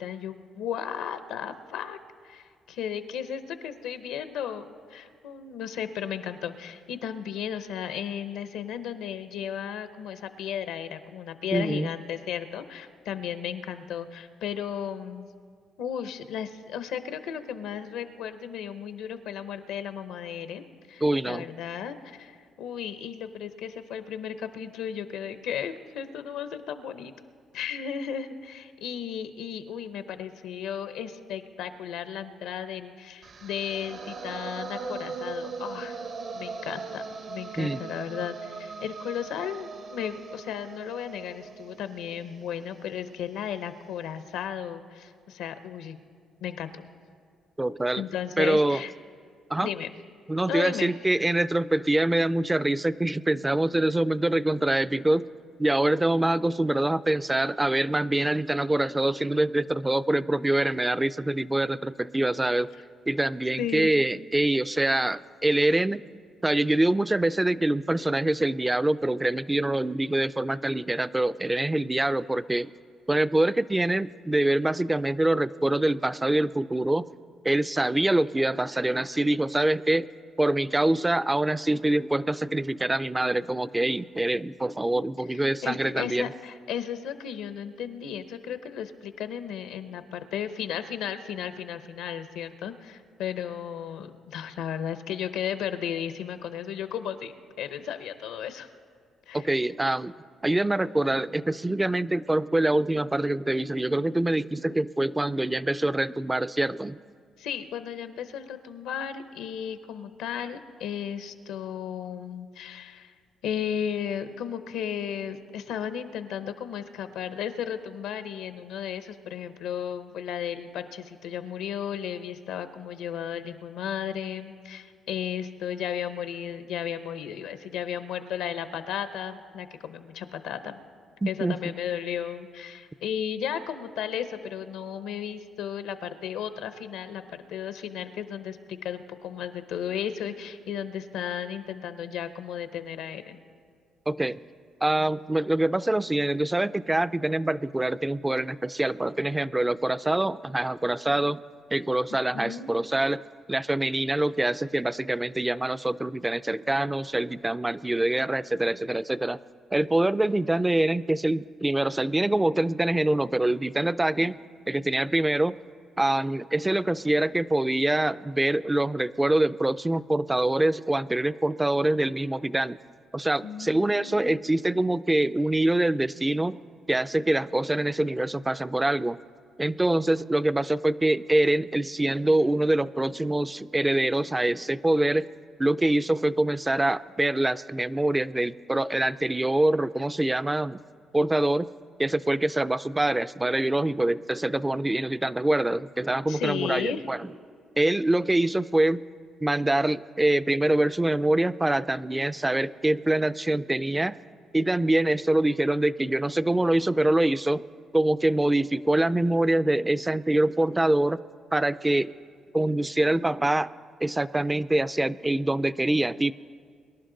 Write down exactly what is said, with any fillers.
Yo, what the fuck, ¿qué, de qué es esto que estoy viendo? Mm, No sé, pero me encantó. Y también, o sea, en la escena en donde él lleva como esa piedra, era como una piedra Ujú. gigante, ¿cierto? También me encantó. Pero, uy, las, o sea, creo que lo que más recuerdo y me dio muy duro fue la muerte de la mamá de Eren, Uy, la no. verdad. Uy, y lo peor es que ese fue el primer capítulo y yo quedé, ¿qué? Esto no va a ser tan bonito. Y, y, uy, me pareció espectacular la entrada del, del titán acorazado. Ah, me encanta, me encanta, Mm. la verdad. El colosal, me, o sea, no lo voy a negar, estuvo también bueno, pero es que la del acorazado, o sea, uy, me encantó. Total. Entonces, Pero, ajá. dime, No te no iba a dime. decir que en retrospectiva me da mucha risa que pensamos en esos momentos recontra épicos y ahora estamos más acostumbrados a pensar, a ver más bien al titán acorazado siendo des- destrozado por el propio Eren. Me da risa este tipo de retrospectiva, ¿sabes? Y también Sí. que, ey, o sea, el Eren, o sea, yo, yo digo muchas veces de que un personaje es el diablo, pero créeme que yo no lo digo de forma tan ligera, pero Eren es el diablo porque con el poder que tiene de ver básicamente los recuerdos del pasado y del futuro, él sabía lo que iba a pasar y aún así dijo, ¿sabes qué? Por mi causa, aún así estoy dispuesto a sacrificar a mi madre, como que, hey, Eren, por favor, un poquito de Es, sangre esa, también. eso es lo que yo no entendí. Eso creo que lo explican en, e- en la parte final, final, final, final, final, ¿cierto? Pero no, la verdad es que yo quedé perdidísima con eso. Yo como así, Eren sabía todo eso. Ok, am, ayúdame a recordar específicamente cuál fue la última parte que te viste. Yo creo que tú me dijiste que fue cuando ya empezó a retumbar, ¿cierto? Sí, cuando ya empezó el retumbar y como tal, esto, eh, como que estaban intentando como escapar de ese retumbar y en uno de esos, por ejemplo, fue la del parchecito ya murió, Levi estaba como llevado al hijo de madre, esto ya había morido, ya había morido, iba a decir, ya había muerto la de la patata, la que come mucha patata, que esa también me dolió. Y ya como tal eso, pero no me he visto la parte otra final, la parte dos final, que es donde explican un poco más de todo eso y, y donde están intentando ya como detener a Eren. Ok. Ah, me- lo que pasa es lo siguiente, tú sabes que cada titán en particular tiene un poder en especial. Para un ejemplo, el acorazado, ajá, es acorazado, el colosal, ajá, es Ujú. colosal. La femenina lo que hace es que básicamente llama a los otros titanes cercanos, el titán martillo de guerra, etcétera, etcétera, etcétera. El poder del titán de Eren, que es el primero, o sea, él tiene como tres titanes en uno, pero el titán de ataque, el que tenía el primero, ah, ese lo que hacía era que podía ver los recuerdos de próximos portadores o anteriores portadores del mismo titán. O sea, según eso, Mm. existe como que un hilo del destino que hace que las cosas en ese universo pasen por algo. Entonces, lo que pasó fue que Eren, él siendo uno de los próximos herederos a ese poder, lo que hizo fue comenzar a ver las memorias del pro- el anterior, ¿cómo se llama? Portador, que ese fue el que salvó a su padre, a su padre biológico, de cierta forma, y no te acuerdas, que estaban como que en una muralla. Sí. Bueno, él lo que hizo fue mandar eh, primero ver sus memorias para también saber qué plan de acción tenía. Y también esto lo dijeron de que yo no sé cómo lo hizo, pero lo hizo, como que modificó las memorias de ese anterior portador para que conduciera al papá exactamente hacia el donde quería. Tipo,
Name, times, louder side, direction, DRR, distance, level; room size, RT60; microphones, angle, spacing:
voice 1, 0.0-2.0 2.2-15.3 15.8-20.6 20.9-27.1 27.5-36.1 36.3-46.0 46.4-46.9 48.0-48.9 49.6-49.9 50.5-50.9 63.6-63.9 85.3-98.7 99.3-99.5 107.4-113.1 113.4-130.8 131.3-143.4 152.3-152.7 173.4-174.3 196.3-197.0, left 8 dB, 90° left, 10 dB, 0.7 m, -34 dB
voice 2, 11.5-11.9 21.0-21.5 37.6-37.8 47.6-48.0 48.4-48.8 49.5-49.7 50.3-55.3 55.6-62.7 63.1-66.0 66.4-72.7 73.1-77.1 77.4-80.1 80.4-86.3 99.3-100.1 100.4-107.0 131.2-131.6 144.1-144.4 144.8-151.4 151.7-153.2 153.5-159.4 159.7-164.3 164.7-165.6 166.0-172.8 173.1-176.6 176.9-179.2 179.6-185.3 185.6-190.8 191.1-191.7 192.0-197.3 197.8-199.0 199.4-204.2 204.5-207.7 207.9-211.2 211.5-212.1 212.5-213.7 214.0-216.3, right 1 dB, 15° right, 17 dB, 0.3 m, -25 dB
sound 1, 33.2-43.3, right 4 dB, 65° right, 1.0 m, -39 dB
23.5 x 11.0 x 3.9 m, 2.1 s
cardioid pair, 90°, 0 cm